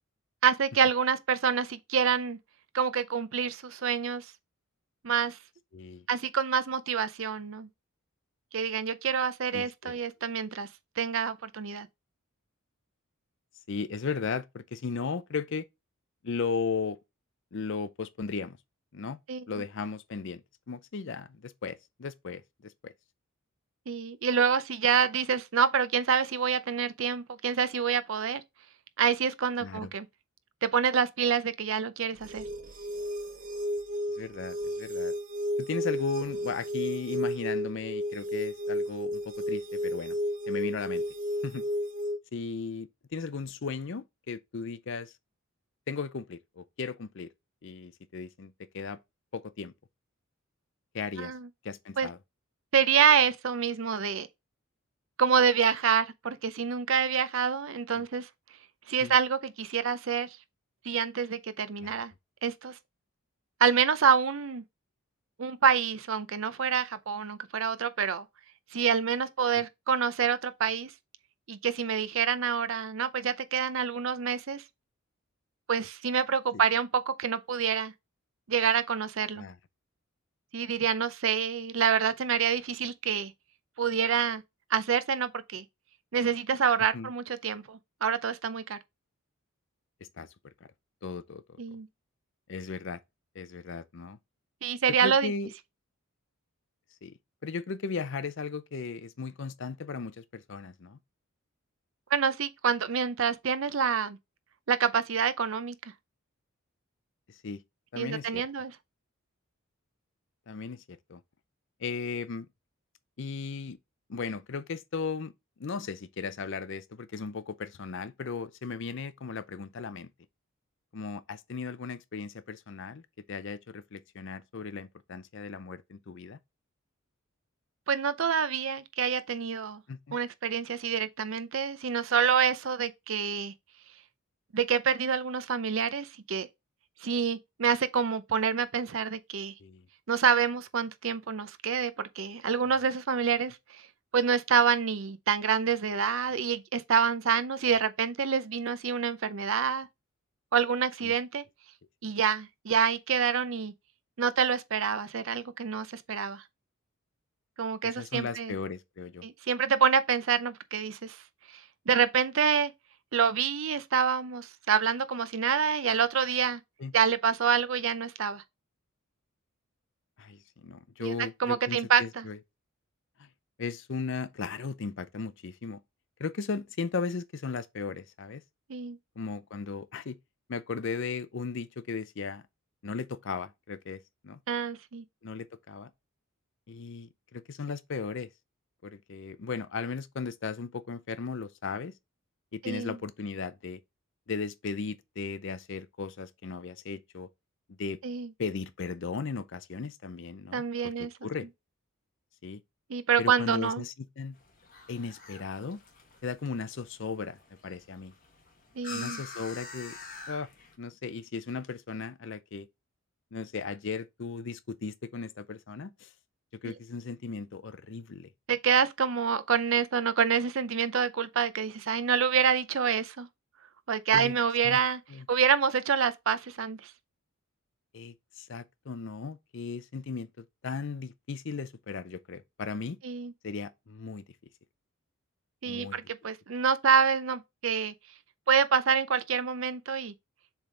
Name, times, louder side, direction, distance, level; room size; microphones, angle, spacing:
voice 1, 0.4-2.4 2.7-4.2 5.0-5.4 6.1-7.7 8.5-10.7 11.0-11.9 19.3-19.4 23.9-28.4 29.0-30.1 30.6-32.5 51.2-51.5 52.0-52.1 52.7-54.3 55.2-58.3 58.9-60.3 60.9-62.1 62.4-62.7 63.6-64.6 65.4-68.3 68.7-70.9 71.5-74.6 75.7-77.9 78.5-79.5 80.5-83.3 83.8-84.4 84.7-85.6 86.1-88.8 91.6-91.9 94.6-95.3 102.1-104.2 104.7-105.7 108.0-108.7 127.9-129.8 130.1-133.5 134.5-136.5 137.0-139.5 140.1-143.6 144.1-149.9 150.5-151.4 152.0-153.7 154.2-156.4 157.6-158.6 159.2-161.2 161.9-162.7 163.1-166.6 166.9-168.4 171.0-171.1 171.4-172.3 178.7-179.0 184.5-185.0 192.6-193.0 198.0-198.3 200.5-201.1 202.9-203.8 208.8-209.2 216.6-216.7 218.5-223.3 223.9-225.0 225.3-226.9 233.0-233.3 235.6-237.9 238.5-240.1, right 7 dB, 65° right, 0.5 m, -27 dB
voice 2, 5.7-6.0 9.5-9.9 13.7-15.7 16.2-17.0 17.5-18.6 18.9-19.2 19.5-22.9 29.6-29.9 34.2-35.1 35.6-40.2 40.5-41.0 41.4-41.6 42.3-45.1 45.9-47.3 47.6-49.0 49.3-49.7 50.9-51.3 51.6-52.2 57.9-58.0 59.0-59.1 61.8-61.9 79.4-79.6 86.9-87.1 90.2-90.5 91.0-91.6 92.5-93.0 93.4-94.2 95.0-95.5 97.0-97.1 97.4-101.0 107.3-107.6 107.9-108.5 110.5-111.2 111.8-112.5 113.2-113.8 114.1-115.3 115.6-120.1 120.9-123.0 123.3-126.4 129.9-130.2 139.6-139.8 151.0-151.1 158.0-159.3 166.8-166.9 170.2-172.4 173.2-173.3 173.6-175.8 176.2-178.4 179.2-180.2 180.5-182.4 182.8-184.4 185.2-185.9 186.7-188.3 188.8-191.9 192.5-193.8 194.3-197.3 197.8-198.0 198.4-201.5 202.4-202.6 203.2-204.4 204.9-205.8 206.2-208.1 208.9-210.0 210.3-210.5 210.8-212.7 213.3-216.1 216.6-218.3 224.1-224.3 224.6-224.8 225.1-225.3 227.9-233.0 233.4-234.2 235.6-236.0, left 5 dB, 60° left, 0.5 m, -36 dB
sound 1, 32.2-42.2, equal, 40° right, 0.8 m, -33 dB
sound 2, 204.3-210.8, left 4 dB, 40° left, 1.4 m, -46 dB
7.2 x 3.4 x 3.7 m
head